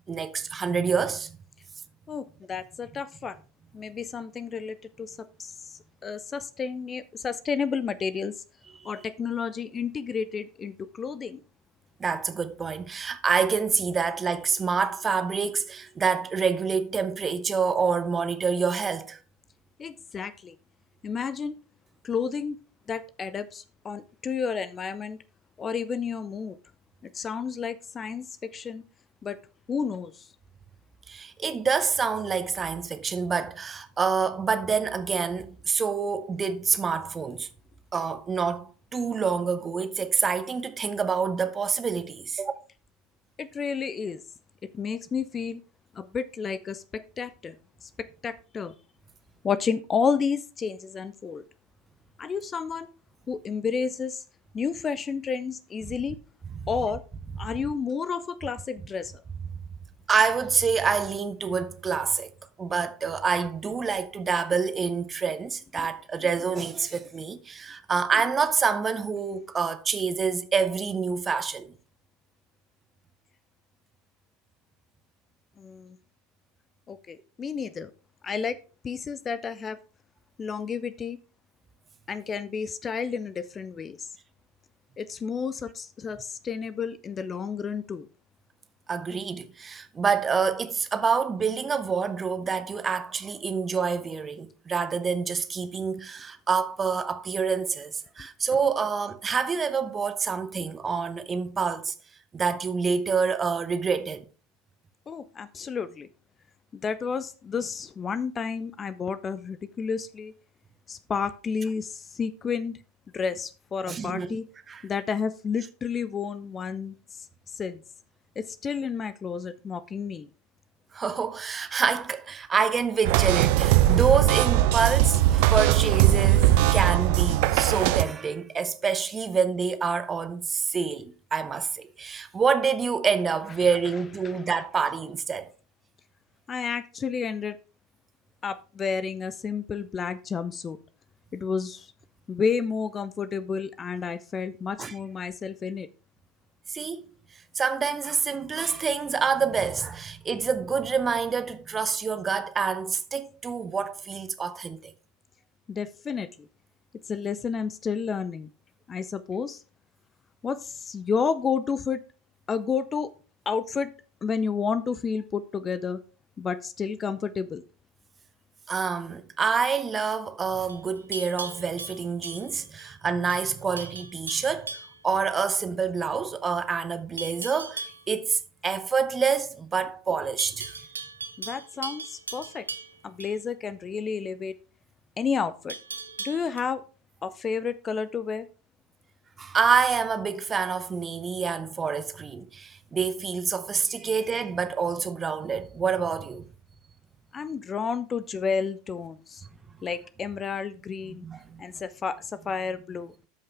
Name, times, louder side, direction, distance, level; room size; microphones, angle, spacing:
voice 1, 0.1-1.3 8.8-8.9 12.0-19.2 31.1-37.5 37.9-42.5 60.1-62.3 62.6-71.7 88.9-101.9 102.3-104.2 113.9-114.4 114.7-114.9 120.9-135.5 144.8-144.9 146.7-147.0 147.5-154.9 168.7-180.8 189.4-196.4 199.4-199.5 201.2-201.6, right 5 dB, 20° right, 0.9 m, -27 dB
voice 2, 2.1-3.4 3.7-8.3 8.8-11.4 19.8-20.5 21.0-21.5 22.0-22.6 22.9-25.2 25.6-26.6 27.0-28.3 28.5-28.8 29.2-29.4 29.7-30.3 43.4-44.2 44.7-45.6 46.0-47.6 47.8-47.9 48.2-48.7 49.4-51.4 52.2-52.9 53.3-54.2 54.5-56.2 56.7-57.0 57.4-59.2 65.8-65.9 75.6-76.0 76.9-77.9 78.2-78.6 78.8-79.8 80.4-81.2 82.1-84.1 85.0-88.0 100.6-100.7 105.1-106.1 106.7-110.3 110.9-112.7 113.1-114.4 114.8-117.0 117.5-117.8 118.4-120.3 136.5-137.6 138.4-140.8 141.3-141.9 142.3-145.9 155.7-156.5 157.1-158.5 158.9-159.6 160.4-162.0 162.5-163.1 163.5-163.9 164.2-166.0 166.4-167.6 181.4-182.7 183.0-184.5 185.2-185.8 186.2-186.8 187.2-188.5 197.3-199.4 199.8-201.3 201.6-203.1, left 6 dB, 25° left, 0.5 m, -31 dB
sound 1, 123.0-128.0, right 14 dB, 55° right, 0.5 m, -20 dB
Livestock farm animals working animals, 170.7-172.9 173.3-173.5 173.8-175.0 177.2-178.0 180.4-183.3 185.7-186.6, right 4 dB, 80° right, 0.9 m, -38 dB
13.0 x 5.5 x 3.4 m
figure-of-eight pair, 80°, 0 cm